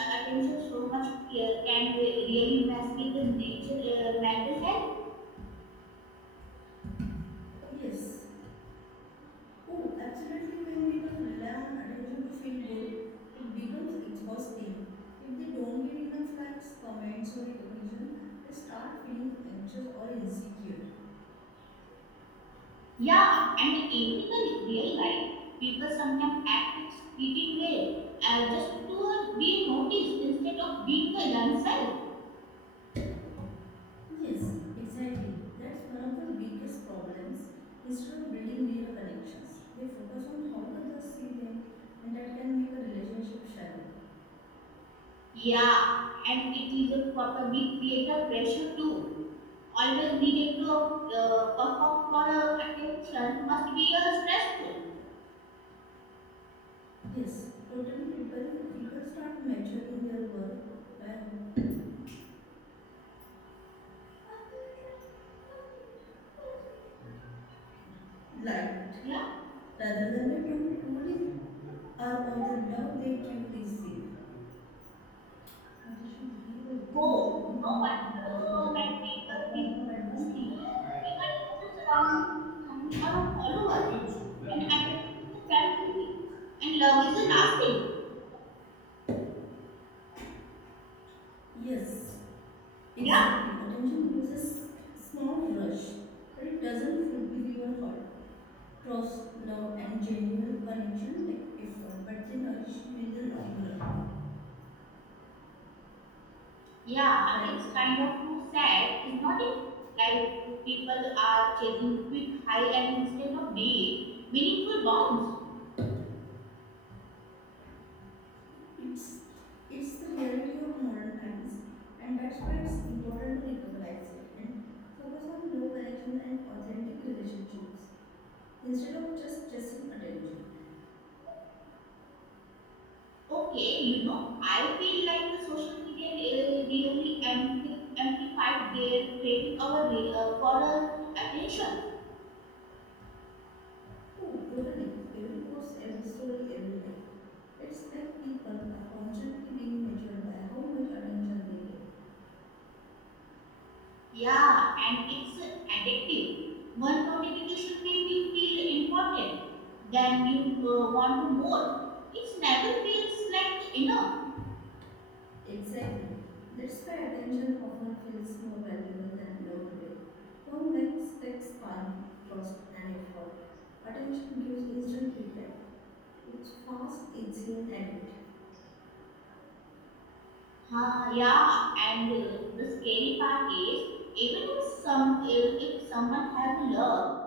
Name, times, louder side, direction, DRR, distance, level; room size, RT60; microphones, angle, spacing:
voice 1, 0.0-4.8 23.0-25.2 25.6-26.6 27.2-27.9 28.2-31.9 45.4-45.9 46.2-49.0 49.7-50.8 51.1-54.7 69.0-69.2 76.9-77.3 77.6-79.6 80.2-80.5 81.2-81.3 81.8-82.2 82.7-83.9 84.5-85.0 85.5-85.9 86.6-87.8 93.0-93.3 106.9-109.5 110.0-112.2 112.5-113.9 114.3-115.2 115.8-115.9 133.3-135.2 135.5-138.1 138.4-140.8 141.2-141.7 154.1-156.2 156.8-159.3 159.9-161.7 162.3-163.5 163.7-164.1 180.7-183.8 184.2-187.0, right 2 dB, 40° right, -3 dB, 0.3 m, -28 dB
voice 2, 7.5-8.2 9.7-13.0 13.3-14.9 15.2-20.9 21.6-21.7 22.5-22.7 34.1-37.6 37.8-41.7 42.0-43.9 57.1-60.7 61.0-61.6 62.1-62.2 64.2-65.9 66.4-67.2 67.6-74.5 75.5-75.6 75.8-81.6 81.9-82.1 82.7-84.9 87.1-87.5 90.1-90.7 91.5-92.2 93.0-94.5 95.1-95.9 96.4-98.1 98.5-104.1 107.2-107.7 117.0-117.8 118.4-124.7 125.0-127.8 128.6-130.6 144.2-147.0 147.6-151.8 165.4-170.1 170.5-173.3 173.8-175.7 176.2-178.2, left 1 dB, 70° left, -11 dB, 0.8 m, -38 dB
3.3 x 2.0 x 2.9 m, 1.5 s
head